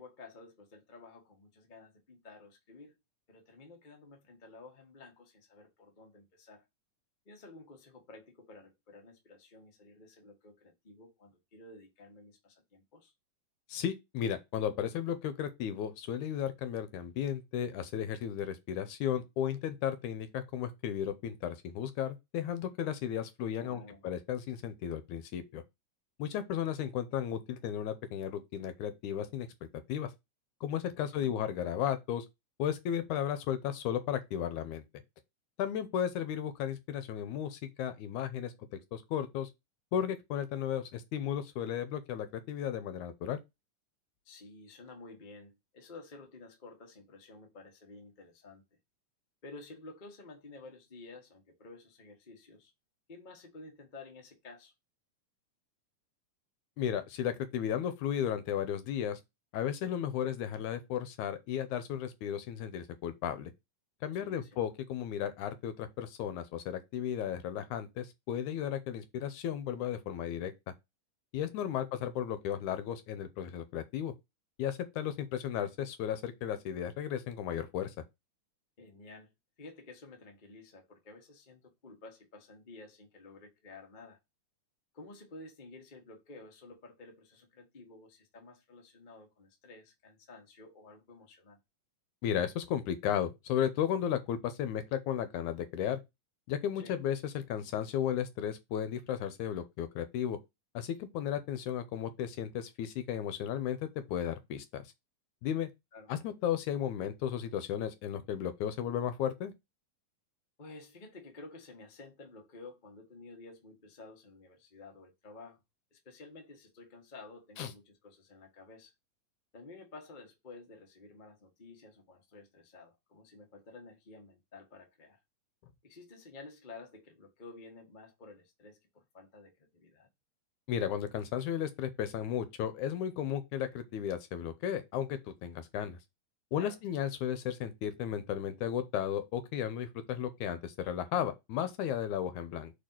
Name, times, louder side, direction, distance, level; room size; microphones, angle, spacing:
voice 1, 0.0-3.0 3.3-6.6 7.2-13.1 23.6-24.1 30.9-31.4 44.2-48.6 49.4-52.7 53.1-54.7 64.1-64.6 71.4-71.8 78.8-79.3 79.6-84.2 84.9-91.6 96.8-97.0 105.9-106.1 110.6-115.6 115.9-118.9 119.5-125.2 125.8-130.1 136.6-136.8, left 3 dB, 50° left, 0.5 m, -52 dB
voice 2, 13.7-25.6 26.2-29.5 29.9-30.1 30.6-32.3 32.6-34.8 35.6-38.5 38.9-39.5 39.9-43.4 56.8-59.2 59.5-63.5 64.0-70.5 71.3-74.1 74.6-77.9 92.2-96.0 96.5-100.4 100.7-104.8 105.4-105.7 106.1-109.5 117.6-117.7 130.7-136.0 136.5-142.7, left 9 dB, 75° left, 2.0 m, -34 dB
5.3 x 4.3 x 5.8 m
omnidirectional pair, 3.8 m